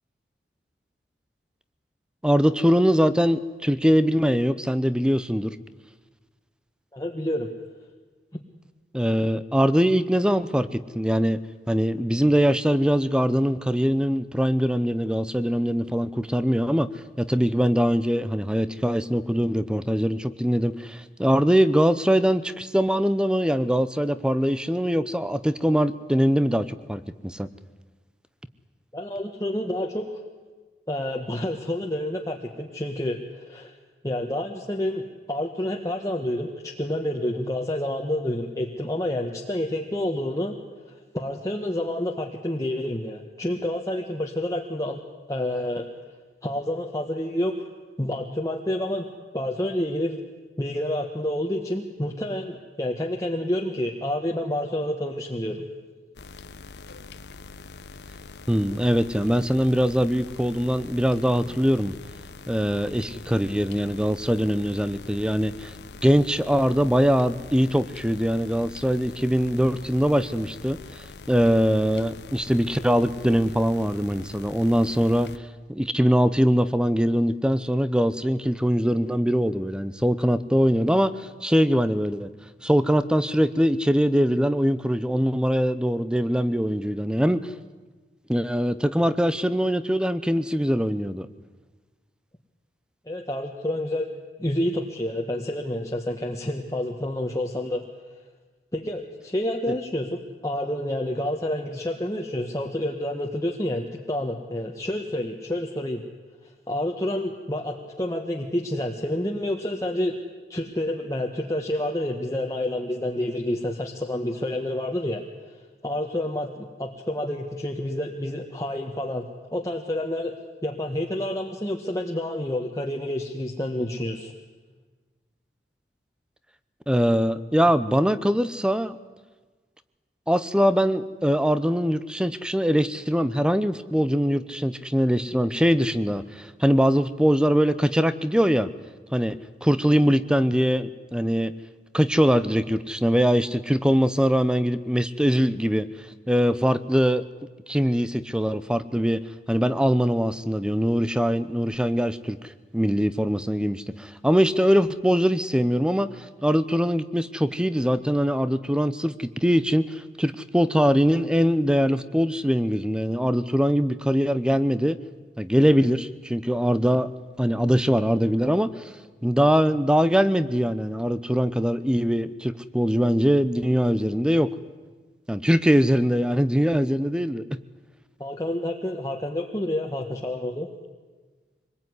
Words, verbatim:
Arda Turan'ı zaten Türkiye'de bilmeyen yok. Sen de biliyorsundur. Aha, biliyorum. Ee, Arda'yı ilk ne zaman fark ettin? Yani hani bizim de yaşlar birazcık Arda'nın kariyerinin prime dönemlerini, Galatasaray dönemlerini falan kurtarmıyor ama ya tabii ki ben daha önce hani hayat hikayesini okuduğum röportajlarını çok dinledim. Arda'yı Galatasaray'dan çıkış zamanında mı yani Galatasaray'da parlayışını mı yoksa Atletico Madrid döneminde mi daha çok fark ettin sen? Ben Arda Turan'ı daha çok e, Barcelona döneminde fark ettim. Çünkü yani daha öncesinde benim Arda Turan'ı hep her zaman duydum. Küçüklüğümden beri duydum. Galatasaray zamanında da duydum, ettim ama yani cidden yetenekli olduğunu Barcelona zamanında fark ettim diyebilirim ya. Çünkü Galatasaray'daki başarılar hakkında e, hafızamda fazla bilgi yok. Atletico Madrid'de yok ama Barcelona ile ilgili bilgiler aklımda olduğu için muhtemelen yani kendi kendime diyorum ki abi ben Barcelona'da tanımışım diyorum. Hmm, evet yani ben senden biraz daha büyük olduğumdan biraz daha hatırlıyorum e, eski kariyerini yani Galatasaray dönemini özellikle. Yani genç Arda bayağı iyi topçuydu yani Galatasaray'da iki bin dört yılında başlamıştı. E, işte bir kiralık dönemi falan vardı Manisa'da. Ondan sonra iki bin altı yılında falan geri döndükten sonra Galatasaray'ın kilit oyuncularından biri oldu böyle. Hani sol kanatta oynuyordu ama şey gibi hani böyle sol kanattan sürekli içeriye devrilen oyun kurucu, on numaraya doğru devrilen bir oyuncuydu. Hani hem ee, takım arkadaşlarını oynatıyordu hem kendisi güzel oynuyordu. Evet, Arda Turan güzel, yüzde iyi topçu ya. Ben severim yani şahsen, kendisini fazla tanımamış olsam da. Peki şey hakkında ne düşünüyorsun? Arda'nın yani Galatasaray'ın gidişi hakkında ne düşünüyorsun? Sen hatırlıyorsun, hatırlıyorsun yani bir tık dağınık. Yani şöyle söyleyeyim, şöyle sorayım. Arda Turan Ba- Atletico Madrid'e gittiği için sen sevindin mi, yoksa sence Türklere, yani Türkler şey vardır ya, bizden ayrılan bizden değildir gibisinden saçma sapan bir söylemleri vardır ya. Arda Turan Mad- Atletico Madrid'e gitti çünkü bizde biz hain falan. O tarz söylemler yapan haterlardan mısın, yoksa bence daha mı iyi oldu? Kariyerini geliştirdi gibisinden mi düşünüyorsun? Ee, Ya bana kalırsa asla ben e, Arda'nın yurt dışına çıkışını eleştirmem. Herhangi bir futbolcunun yurt dışına çıkışını eleştirmem. Şey dışında hani bazı futbolcular böyle kaçarak gidiyor ya hani kurtulayım bu ligden diye hani kaçıyorlar direkt yurt dışına veya işte Türk olmasına rağmen gidip Mesut Özil gibi e, farklı kimliği seçiyorlar. Farklı bir hani ben Almanım aslında diyor. Nuri Şahin, Nuri Şahin gerçi Türk milli formasına giymişti. Ama işte öyle futbolcuları hiç sevmiyorum ama Arda Turan'ın gitmesi çok iyiydi. Zaten hani Arda Turan sırf gittiği için Türk futbol tarihinin en değerli futbolcusu benim gözümde. Yani Arda Turan gibi bir kariyer gelmedi. Ya gelebilir. Çünkü Arda hani adaşı var Arda Güler ama daha daha gelmedi yani. Yani Arda Turan kadar iyi bir Türk futbolcu bence dünya üzerinde yok. Yani Türkiye üzerinde yani dünya üzerinde değildi. Hakan'ın hakkı, Hakan yok mudur ya? Hakan Çalhanoğlu.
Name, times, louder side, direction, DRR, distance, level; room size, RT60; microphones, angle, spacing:
voice 1, 2.2-5.6 8.9-11.4 11.7-16.9 17.2-27.5 58.5-61.9 62.5-65.7 66.0-75.3 75.7-82.3 82.6-87.5 88.3-91.3 126.9-129.0 130.3-138.7 139.1-141.5 141.9-145.9 146.3-147.2 147.7-149.2 149.5-152.4 152.7-165.0 165.4-167.1 167.4-168.9 169.2-174.5 175.3-177.4, equal, 5° right, 14 dB, 0.8 m, -22 dB
voice 2, 6.9-7.5 28.9-30.1 30.9-33.8 34.0-40.6 41.1-45.0 45.3-45.9 46.4-47.7 48.0-49.1 49.3-50.2 50.6-55.6 93.1-94.1 94.4-97.9 98.7-106.0 106.7-110.1 110.5-115.2 115.8-120.3 120.6-124.3 178.2-180.7, left 1 dB, 20° left, 0 dB, 1.5 m, -29 dB
sound 1, 56.2-75.4, left 3 dB, 75° left, 1.0 m, -43 dB
25.0 x 20.5 x 9.7 m, 1.3 s
head